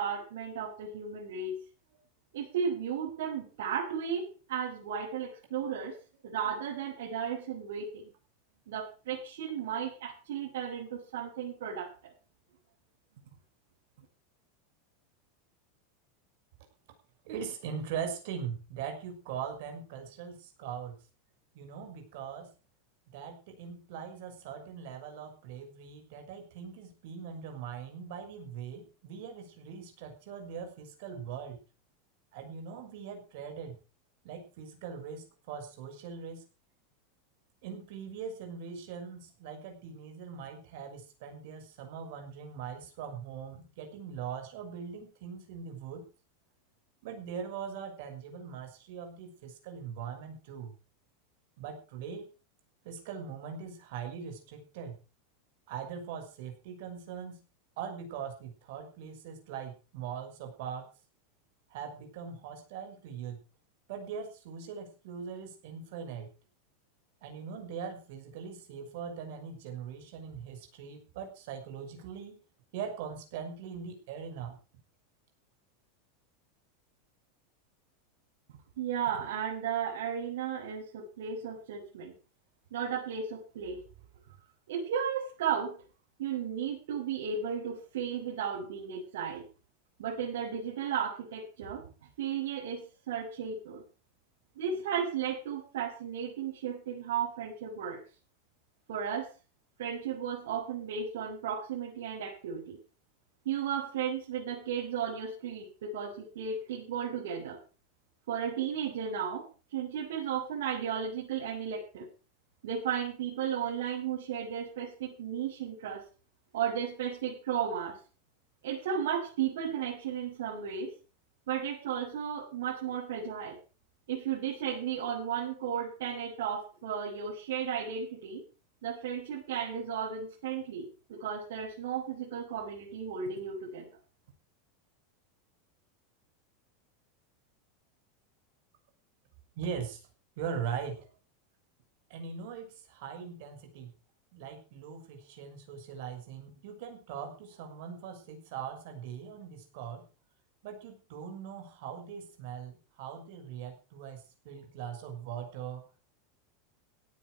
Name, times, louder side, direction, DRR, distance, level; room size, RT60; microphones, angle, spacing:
voice 1, 0.0-1.5 2.3-5.9 6.2-8.1 8.7-12.1 78.8-82.1 82.7-83.8 84.7-85.7 86.2-89.4 90.0-91.9 92.2-93.8 94.5-98.0 98.9-99.3 99.8-102.8 103.4-107.6 108.3-109.4 109.7-112.1 112.6-116.0 116.5-118.0 118.6-120.9 121.5-123.6 124.1-128.4 128.8-133.9, right 7 dB, 70° right, -4 dB, 6.8 m, -34 dB
voice 2, 17.2-21.0 21.5-22.5 23.1-31.6 32.3-33.8 34.2-36.4 37.6-46.1 47.0-50.8 51.6-52.3 52.8-55.0 55.7-57.4 57.8-60.9 61.7-63.4 63.9-66.3 67.2-72.4 72.7-74.6 139.5-140.1 140.4-141.1 142.1-143.9 144.3-150.0 150.6-155.8, right 7 dB, 50° right, 5 dB, 6.0 m, -41 dB
17.0 x 9.8 x 6.3 m, 0.34 s
supercardioid pair, 180°, 0 cm